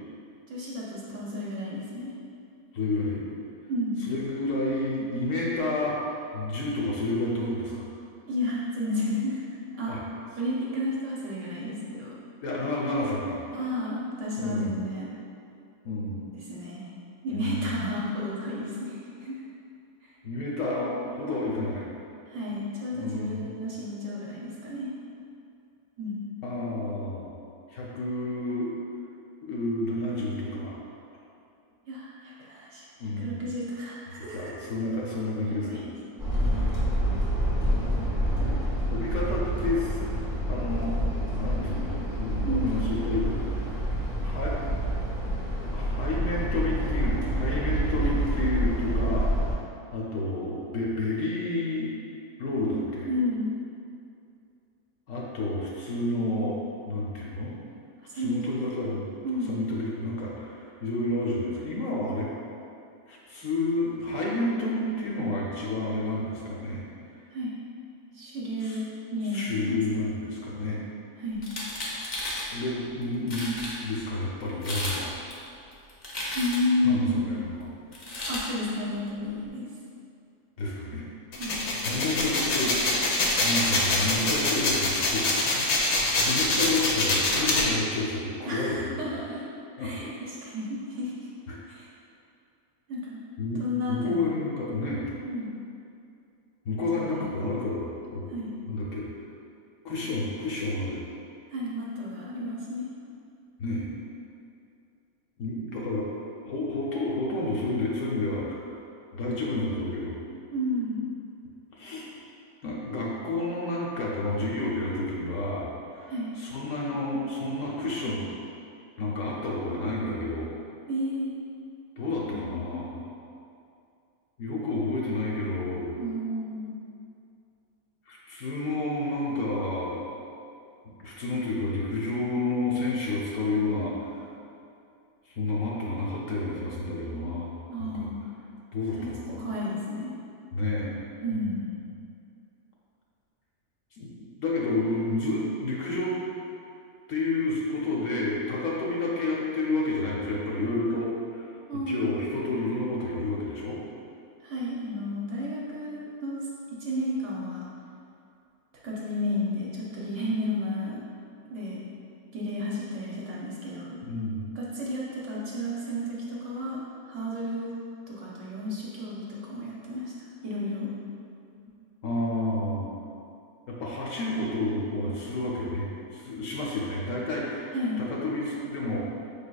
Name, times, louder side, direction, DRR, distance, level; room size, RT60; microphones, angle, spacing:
voice 1, 0.5-2.1 3.7-4.0 8.3-9.4 9.7-10.0 10.4-12.1 13.5-15.1 16.3-16.9 17.2-19.4 20.0-20.2 22.3-24.9 26.0-26.2 31.9-32.9 33.2-34.6 35.5-35.8 36.5-36.7 42.4-42.8 48.0-48.2 52.7-52.8 53.1-53.6 58.0-58.6 59.2-59.6 67.3-67.5 68.1-69.8 71.2-71.5 76.3-77.4 78.3-79.7 81.3-82.0 88.4-89.4 89.8-91.1 91.7-91.9 92.9-93.2 93.6-94.3 95.3-95.5 96.9-97.5 98.3-98.6 101.5-102.9 110.5-111.0 116.1-116.3 120.9-121.3 122.2-122.5 125.9-126.8 137.7-138.3 139.0-140.1 141.2-141.7 151.7-152.1 154.4-157.7 158.8-161.0 161.5-161.8 162.3-164.0 164.6-166.8 167.1-167.7 168.1-170.9 172.7-172.9 177.7-178.0, left 1 dB, 60° right, -5 dB, 0.9 m, -32 dB
voice 2, 2.7-3.3 4.1-6.0 6.3-7.9 9.9-10.0 12.4-13.4 14.4-14.8 15.8-16.3 17.3-17.6 20.2-21.9 22.9-23.7 26.4-27.3 27.7-28.7 29.4-30.8 33.0-33.5 34.3-35.8 36.3-37.0 38.4-38.6 38.9-40.0 40.5-41.0 41.3-43.6 44.2-44.6 45.7-49.5 49.9-51.9 52.4-53.1 55.1-56.6 56.9-57.6 58.1-59.0 59.4-62.3 63.1-66.8 68.6-68.8 69.3-70.8 72.5-73.5 73.8-75.1 76.8-77.5 80.6-81.1 81.8-82.8 83.0-83.2 83.4-89.1 89.8-90.0 91.5-91.6 93.4-93.6 93.9-95.1 96.7-97.8 98.1-98.3 98.7-99.1 99.8-101.0 103.6-103.8 105.4-106.1 106.4-108.6 109.1-110.2 111.7-112.1 112.6-115.7 115.9-118.3 119.0-120.5 122.0-123.0 124.4-125.9 128.1-130.0 130.8-134.3 135.3-137.5 137.8-138.1 138.7-139.5 140.5-141.0 141.3-141.4 143.9-144.1 144.4-146.2 147.1-151.5 151.9-153.8 164.0-164.5 172.0-172.9 173.7-179.0, left 2 dB, 70° left, -3 dB, 0.9 m, -30 dB
sound 1, 36.2-49.5, equal, 5° right, 0.3 m, -27 dB
sound 2, 71.4-72.5 73.0-73.1 73.3-73.8 74.5-75.0 75.3-76.8 77.9-78.5, left 1 dB, 45° left, 0.6 m, -34 dB
sound 3, 81.3-87.7, left 2 dB, 85° left, 1.2 m, -25 dB
5.4 x 3.3 x 2.2 m, 2.5 s
omnidirectional pair, 1.6 m